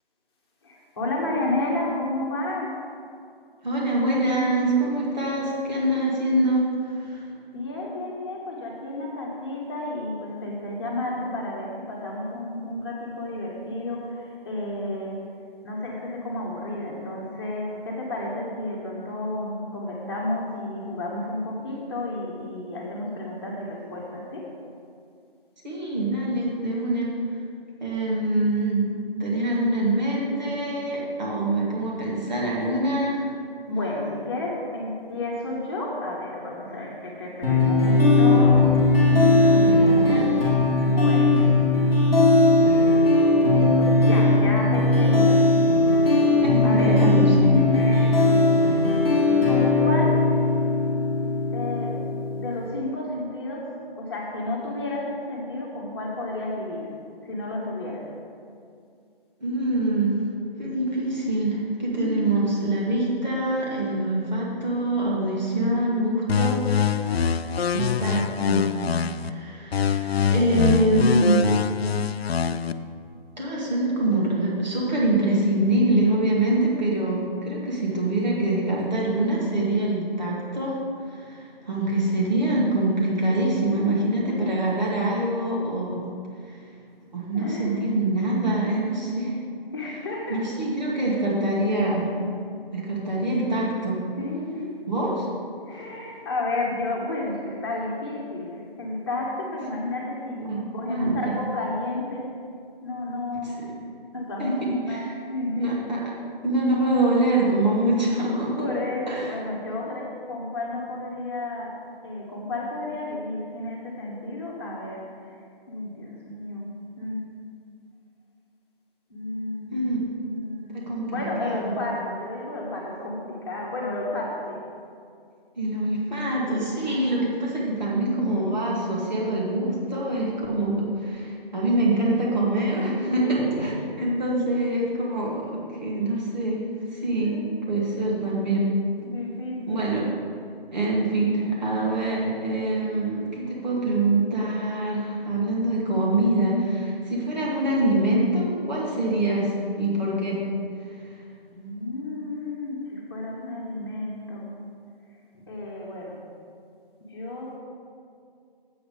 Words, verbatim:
Hola Marianela, ¿cómo vas? Hola, buenas, ¿cómo estás? ¿Qué andas haciendo? Bien, bien, bien, pues yo aquí en la casita y pues pensé en llamarte para ver si pasamos un, un ratico divertido. Eh, no sé, es que estoy como aburrida, entonces, ¿qué te parece si de pronto conversamos y jugamos un poquito y, y hacemos preguntas y respuestas, ¿sí? Sí, dale, de una. Em, ¿tenés alguna en mente? ¿O me pongo a pensar alguna? Bueno, si quieres, empiezo yo. A ver, vamos a ver qué te pregunto. Mm, bueno, listo, ya, ya pensé en una. A ver, Veamos. bueno, ¿cuál eh, de los cinco sentidos, o sea, que no tuvieras ese sentido, con cuál podrías vivir si no lo tuvieras? Mm, qué difícil. ¿Qué tenemos? La vista, el olfato, audición, gusto y tacto. Em, Todas son como re- súper imprescindibles, obviamente, pero creo que si tuviera que descartar una sería el tacto, aunque sería complicadísimo. Imagínate para agarrar algo o, o no sentir nada, eh, no sé. Pero sí, creo que descartaría, descartaría el tacto. ¿Vos? A ver, yo, uy, es que está difícil. El tacto, pero imagínate si, si cogemos Bastante. algo caliente, no, no, Sí. nos vamos a quemar. Sí, No, sí. ah, ah, no nos va a doler como mucho. Por eso, bueno, yo de con cuál no podría, eh, con cuál podría vivir en ese sentido. A ver, uy, Dios mío. Mm, mm, Mm, mm. está Bueno, el complicado. olfato, yo digo el olfato, es complicado. Bueno, el olfato, sí. El olfato, sí, lo que pasa es que también como va asociado al gusto, es como, a mí me encanta comer, Sí. entonces es como que no sé, sí, puede ser también. Difícil. Bueno, en fin, a ver, em, ¿qué te puedo preguntar hablando de comida? Si fueras un alimento, ¿cuál serías y por qué? Mm, si fuera un alimento. Eh, bueno, yo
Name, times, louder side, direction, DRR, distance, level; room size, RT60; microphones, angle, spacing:
voice 1, 0.6-2.8 7.5-15.2 15.6-24.5 33.7-38.7 39.1-39.8 40.2-41.3 43.5-45.4 46.6-46.9 47.4-48.2 49.4-50.3 51.5-52.0 52.3-53.7 54.0-56.9 57.2-58.1 62.0-62.7 83.8-84.5 87.3-87.8 89.7-90.4 94.2-94.7 95.6-102.3 102.8-103.6 104.1-105.8 108.6-111.7 112.0-115.0 115.7-116.7 117.0-117.2 119.1-119.8 120.2-124.6 126.1-127.3 133.0-133.7 137.2-137.6 139.0-140.2 151.5-154.5 155.3-156.2 157.0-157.6, left 2 dB, 25° left, -4 dB, 1.6 m, -31 dB
voice 2, 3.6-6.6 7.0-7.3 25.6-27.1 27.8-28.9 29.2-33.3 39.4-40.4 46.1-47.2 59.4-60.2 60.6-67.2 67.7-68.7 69.2-71.5 73.4-80.8 81.1-86.0 87.1-89.4 90.3-92.1 92.7-94.0 94.9-95.3 100.4-100.6 100.9-101.3 104.4-104.5 104.9-105.2 105.6-106.0 106.4-108.7 109.1-109.3 119.7-120.0 120.7-121.7 125.6-133.7 134.0-136.6 136.9-137.4 137.7-138.7 139.7-140.1 140.7-150.4, right 2 dB, 45° right, -4 dB, 2.4 m, -24 dB
sound 1, 37.4-52.4, left 2 dB, 5° left, 1.2 m, -19 dB
sound 2, 66.3-69.3 69.7-72.7, left 7 dB, 90° left, 0.5 m, -24 dB
8.0 x 5.9 x 6.9 m, 2.4 s
figure-of-eight pair, 170°, 30 cm